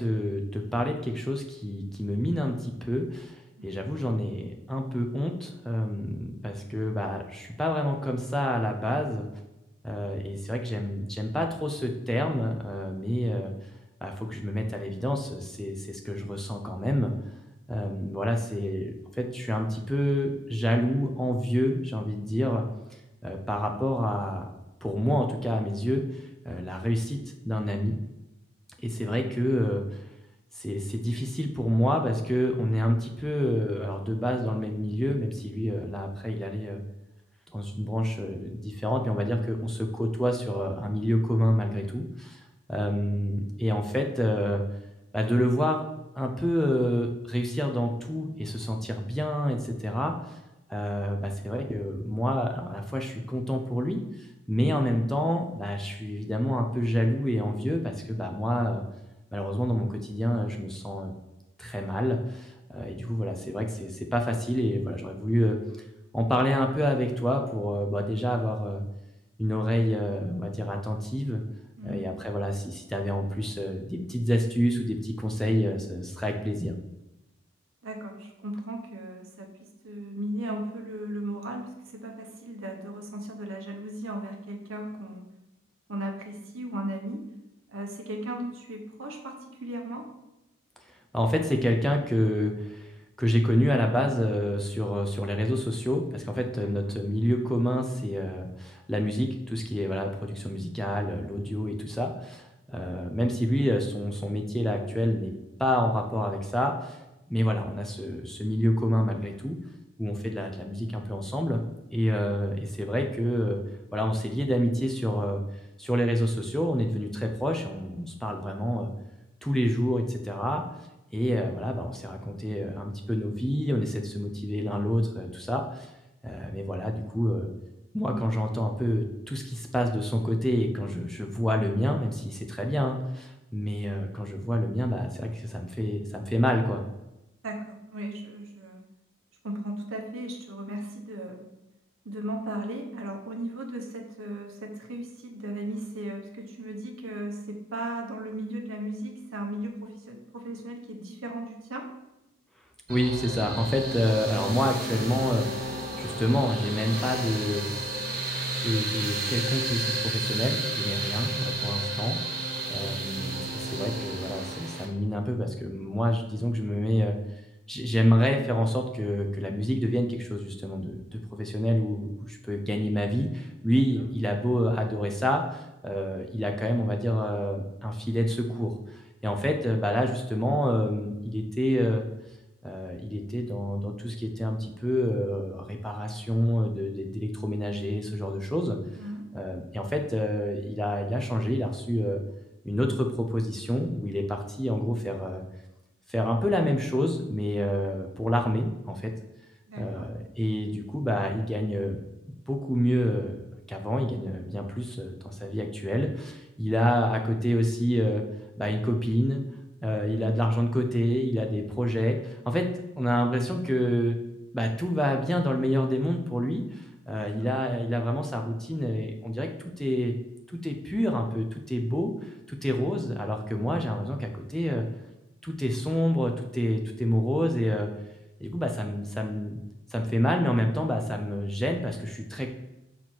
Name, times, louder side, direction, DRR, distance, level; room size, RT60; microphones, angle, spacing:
voice 1, 0.0-9.3 9.8-13.5 14.0-17.1 17.7-22.7 23.2-24.5 24.8-28.0 28.8-29.8 30.6-36.8 37.5-42.4 42.7-44.6 45.1-45.8 46.2-50.2 50.7-54.0 54.5-58.8 59.3-61.1 61.6-65.6 66.1-68.8 69.4-71.4 71.8-76.7 91.1-92.9 93.2-105.3 105.6-109.6 110.0-111.6 111.9-113.6 113.9-115.4 115.8-118.9 119.4-120.7 121.1-125.9 126.2-127.5 127.9-136.8 152.9-157.7 158.6-162.2 162.7-167.2 167.7-182.0 182.6-188.8 189.3-192.2 192.6-195.4 196.1-199.1 199.8-202.0 202.5-203.4 203.7-208.2 208.6-209.4 209.8-214.2 214.5-220.1 220.5-224.8 225.4-227.9 228.4-229.6 229.9-232.5, equal, ahead, 2 dB, 0.5 m, -28 dB
voice 2, 62.8-63.2 71.8-72.1 77.8-85.2 85.9-87.2 87.7-90.1 96.6-96.7 126.8-127.0 137.4-138.8 139.4-141.5 142.0-151.9 174.0-174.1 189.0-189.3 199.7-200.1 210.1-210.4 217.2-217.3, right 1 dB, 85° right, 3 dB, 1.0 m, -36 dB
sound 1, 152.9-164.9, right 2 dB, 45° right, 1.1 m, -32 dB
6.3 x 4.2 x 4.4 m, 0.93 s
head